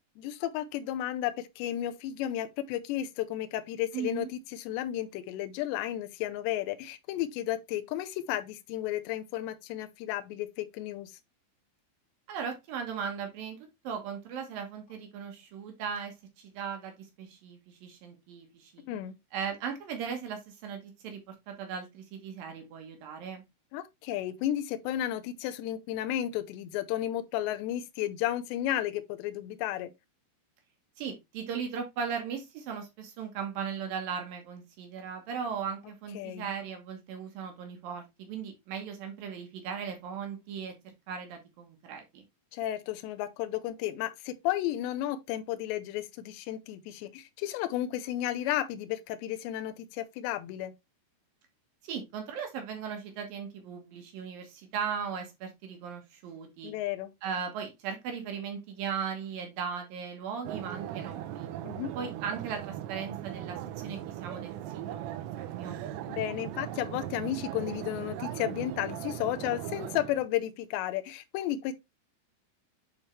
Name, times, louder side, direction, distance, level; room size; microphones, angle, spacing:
voice 1, 0.2-11.1 18.8-19.2 23.7-29.9 36.1-36.5 42.5-50.7 56.6-57.1 61.6-61.9 66.1-71.7, left 12 dB, 80° left, 2.7 m, -33 dB
voice 2, 3.9-4.3 12.3-13.6 13.8-18.9 19.3-23.4 31.0-40.8 41.1-42.2 51.8-56.7 57.2-61.5 61.9-65.8, right 7 dB, 65° right, 2.4 m, -38 dB
sound 1, 60.5-70.3, right 12 dB, 85° right, 3.2 m, -39 dB
8.8 x 4.3 x 3.1 m
omnidirectional pair, 5.6 m